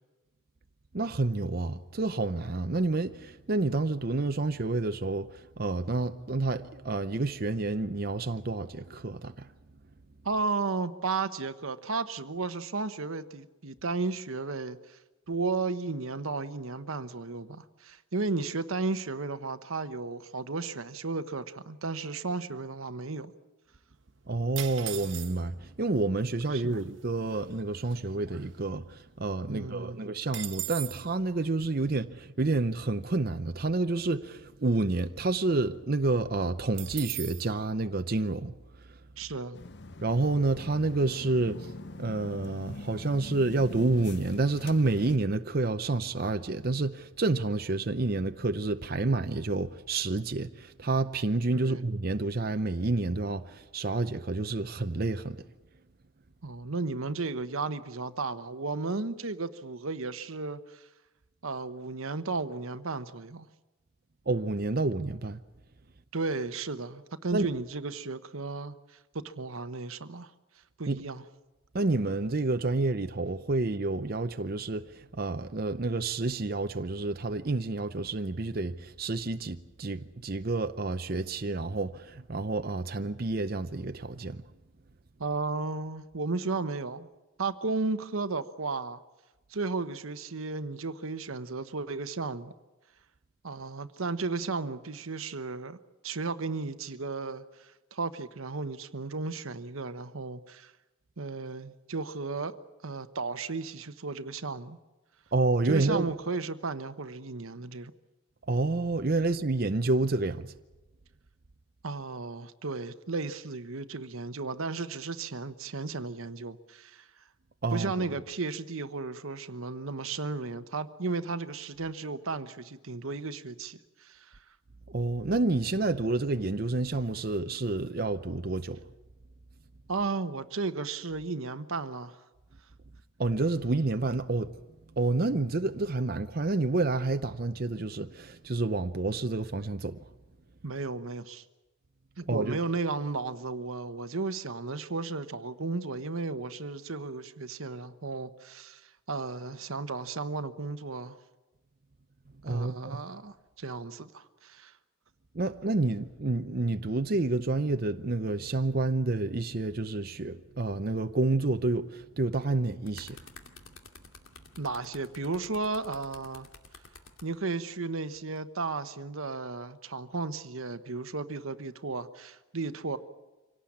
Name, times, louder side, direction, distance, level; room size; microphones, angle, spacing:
voice 1, 0.9-9.5 24.3-38.5 40.0-41.7 42.0-55.4 64.3-65.4 67.3-67.5 70.9-71.0 71.7-84.4 105.3-106.1 108.4-110.5 117.6-117.9 124.9-128.8 133.2-134.5 135.0-140.0 142.3-142.6 152.4-153.0 155.3-163.2, right 2 dB, 45° right, 0.7 m, -29 dB
voice 2, 10.2-15.0 15.3-23.3 26.5-26.8 29.5-30.0 39.2-39.6 51.5-51.8 56.4-60.8 61.4-63.5 66.1-68.8 69.1-70.3 70.8-71.2 85.2-87.1 87.4-89.0 89.5-92.5 93.4-95.8 96.0-100.7 101.2-102.5 102.8-104.8 105.6-107.9 111.8-117.1 117.7-124.4 129.9-132.2 140.6-141.4 142.2-151.2 152.5-154.7 164.6-166.5 167.2-173.0, right 3 dB, 90° right, 1.1 m, -34 dB
sound 1, 24.6-25.6 26.4-26.5 26.7-27.1 27.5-29.0 29.3-29.4 29.7-31.1 36.8-37.5, right 14 dB, 65° right, 1.0 m, -38 dB
sound 2, 39.5-45.2, left 2 dB, 55° left, 0.8 m, -43 dB
sound 3, 162.6-167.3 168.1-168.4, left 4 dB, 80° left, 2.5 m, -51 dB
26.0 x 17.5 x 8.6 m
head